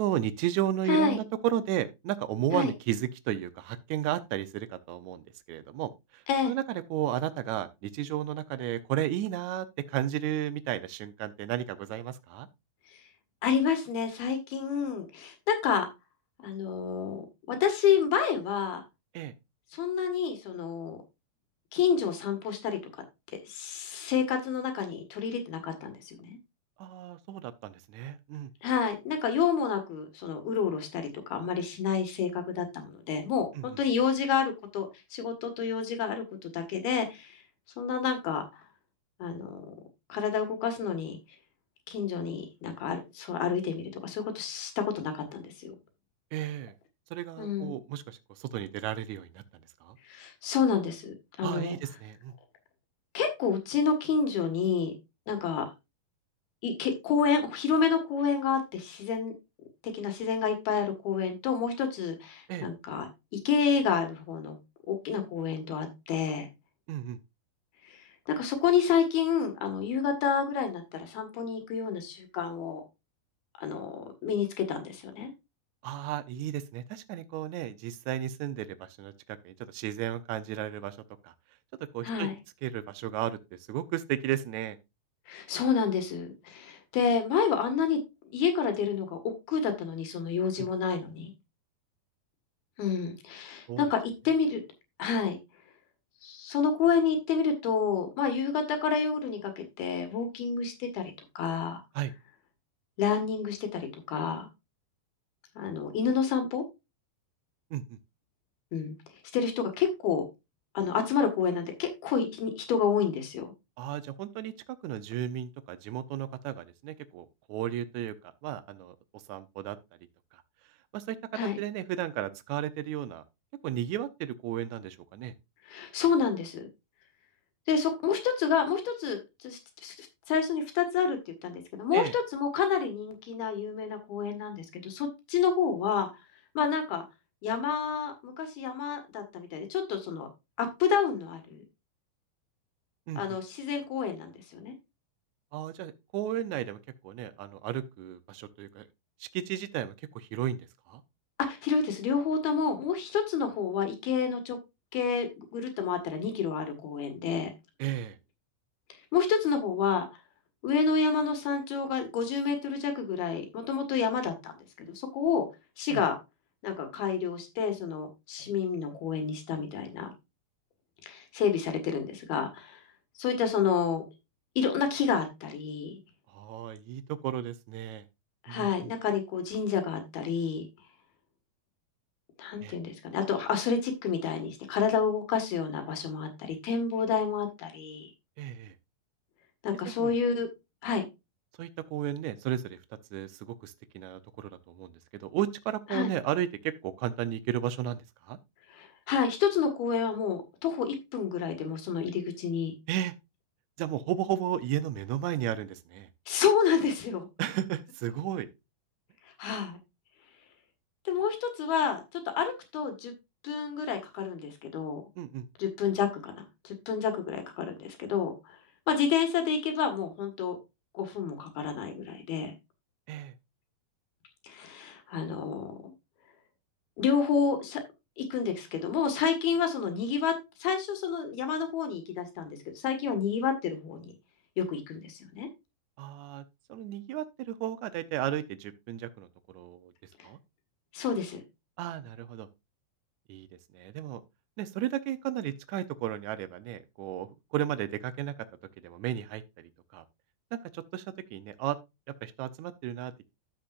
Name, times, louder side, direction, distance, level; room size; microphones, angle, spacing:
voice 1, 0.0-12.5 19.1-19.3 26.8-28.5 33.5-33.6 46.3-46.7 47.1-49.4 49.8-50.0 51.4-52.3 62.5-62.7 66.9-67.2 75.8-79.1 79.5-81.0 81.2-81.3 81.9-82.3 82.6-84.8 90.6-90.7 93.7-93.9 102.0-102.1 107.7-108.0 113.8-114.5 114.8-118.1 118.4-119.0 119.3-119.8 120.9-121.2 121.4-123.2 123.6-125.3 131.9-132.1 143.1-143.4 145.5-146.8 147.0-148.9 149.2-150.6 150.9-151.0 157.8-158.2 165.9-166.0 176.3-178.0 178.5-178.7 182.6-182.8 188.4-188.7 189.9-190.2 191.6-192.8 193.1-198.4 202.9-203.1 203.8-206.1 207.4-208.5 215.2-215.5 223.1-223.3 236.0-236.4 236.7-239.3 239.5-239.9 240.2-240.4 241.8-242.5 243.3-243.5 243.7-244.2 244.6-248.3 248.8-250.0 250.5-251.0 251.3-251.8 252.2-253.3, right 12 dB, 75° right, 1.7 m, -33 dB
voice 2, 0.9-1.2 2.5-2.7 6.3-6.6 13.4-15.9 16.4-18.8 19.7-21.0 21.7-22.8 23.4-26.4 28.6-37.4 37.8-38.4 39.2-39.7 40.1-41.2 41.9-45.8 47.4-47.8 50.1-51.8 53.2-54.9 55.3-55.7 56.6-59.3 59.9-63.1 63.3-64.6 64.9-66.5 67.9-68.0 68.3-72.8 73.6-75.3 82.0-82.3 85.3-88.0 88.3-91.3 92.8-94.6 95.0-95.4 96.2-101.8 103.0-104.5 105.6-106.7 108.7-109.0 109.3-110.2 110.8-113.5 121.3-121.6 125.7-126.7 127.7-136.1 136.6-137.0 137.4-140.3 140.6-141.6 143.2-144.7 151.4-154.6 154.9-157.5 159.1-160.1 160.6-165.5 165.8-166.2 166.6-170.1 171.0-172.8 173.2-174.0 174.6-175.9 178.4-180.6 182.4-188.1 189.6-190.5 190.8-191.0 195.9-196.1 198.7-202.7 206.3-207.3 209.4-209.8 211.1-213.1 213.4-215.0 215.6-218.6 218.9-220.6 221.0-222.5 224.4-225.9 227.0-227.8 228.2-234.1 234.6-235.5 240.2-240.3 240.9-241.4, left 6 dB, 85° left, 3.7 m, -29 dB
12.0 x 7.4 x 2.5 m
omnidirectional pair, 4.3 m